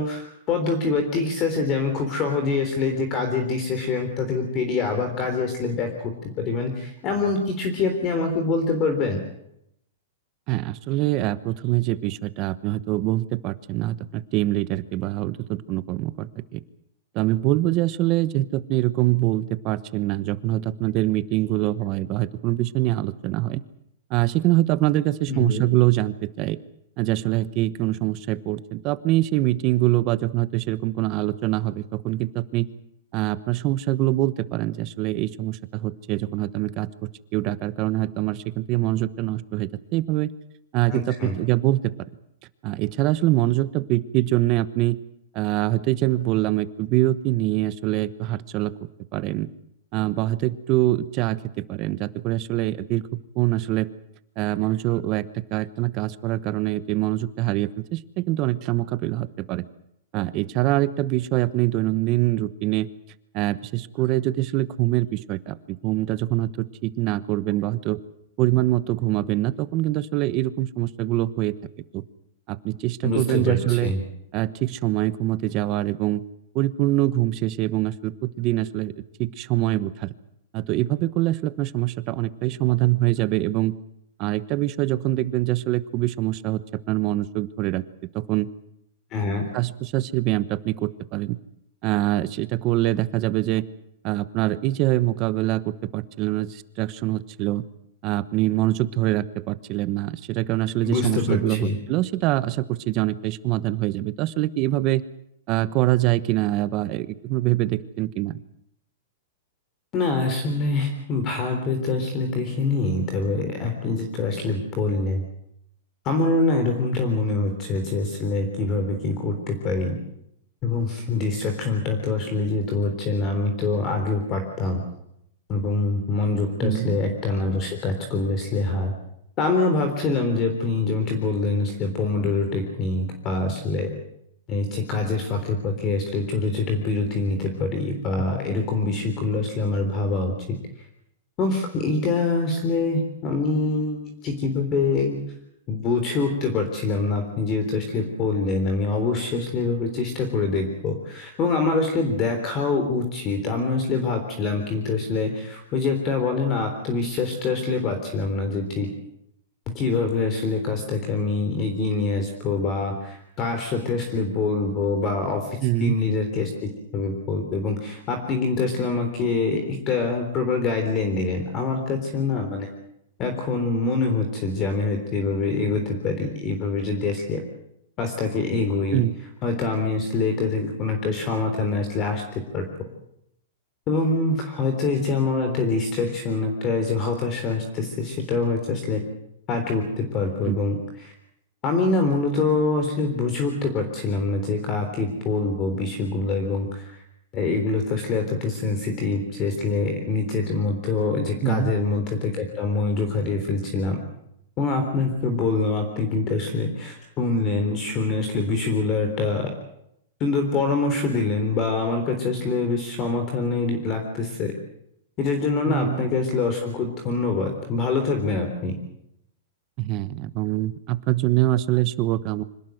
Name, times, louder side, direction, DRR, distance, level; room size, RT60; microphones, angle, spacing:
voice 1, 0.0-9.2 25.3-25.6 40.9-41.3 73.0-74.0 89.1-89.5 100.8-101.8 109.9-115.2 116.0-120.0 120.6-124.8 125.5-128.9 129.4-133.9 134.5-140.6 141.4-145.2 145.7-158.9 159.7-172.7 173.2-177.4 178.0-179.0 179.4-182.9 183.9-189.0 189.5-191.1 191.6-197.0 197.3-204.0 204.6-209.5 210.2-214.5 215.2-218.7, left 3 dB, 25° left, 6 dB, 3.6 m, -25 dB
voice 2, 10.5-16.6 17.1-23.6 24.1-26.6 27.0-32.7 33.1-40.3 40.7-41.9 42.6-45.0 45.3-48.7 49.1-49.5 49.9-53.1 53.3-53.9 54.4-59.7 60.1-62.9 63.3-66.6 66.8-68.0 68.4-71.5 71.9-72.0 72.5-73.9 74.3-76.2 76.5-78.9 79.2-80.1 80.5-83.7 84.2-86.6 86.9-87.8 88.1-88.5 89.5-91.4 91.8-93.7 94.0-97.6 98.0-105.0 105.5-108.4 126.6-127.0 165.6-165.9 178.9-179.1 190.4-190.6 201.4-201.7 215.7-216.1 219.8-222.4, right 16 dB, 35° right, 15 dB, 1.0 m, -24 dB
25.5 x 18.5 x 7.9 m, 0.76 s
supercardioid pair, 160°, 0 cm